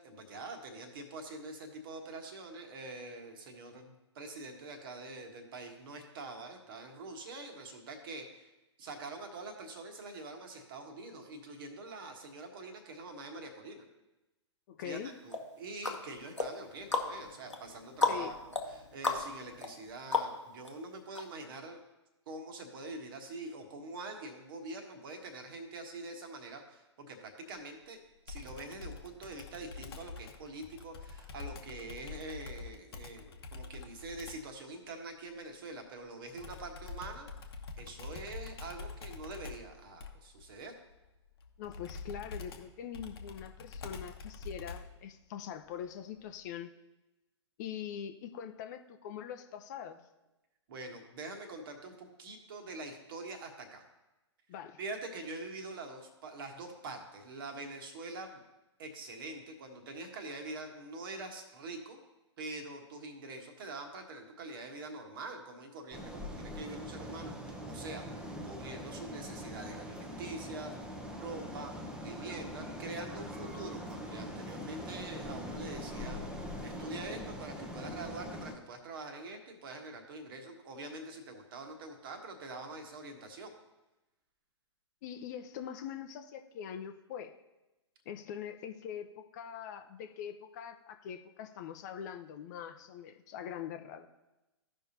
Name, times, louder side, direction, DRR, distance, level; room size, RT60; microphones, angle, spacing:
voice 1, 0.0-8.5 8.8-13.8 14.8-21.8 22.3-28.0 28.3-37.3 37.8-40.7 50.7-53.8 54.8-58.4 58.8-62.0 62.4-70.8 71.1-71.7 72.0-83.5, right 2 dB, 50° right, 4 dB, 1.5 m, -45 dB
voice 2, 14.7-15.1 18.1-18.3 41.6-46.7 47.6-50.0 54.5-54.8 85.0-87.3 88.1-94.1, left 9 dB, 40° left, 6 dB, 0.6 m, -43 dB
sound 1, 15.3-20.7 21.1-21.2, left 3 dB, 90° left, 1.1 m, -35 dB
Computer keyboard, 28.3-34.5 36.4-45.0, left 4 dB, 55° left, 1.0 m, -46 dB
sound 2, 65.9-78.5, equal, 5° right, 0.8 m, -42 dB
15.0 x 5.4 x 2.8 m, 1.0 s
figure-of-eight pair, 115°, 15 cm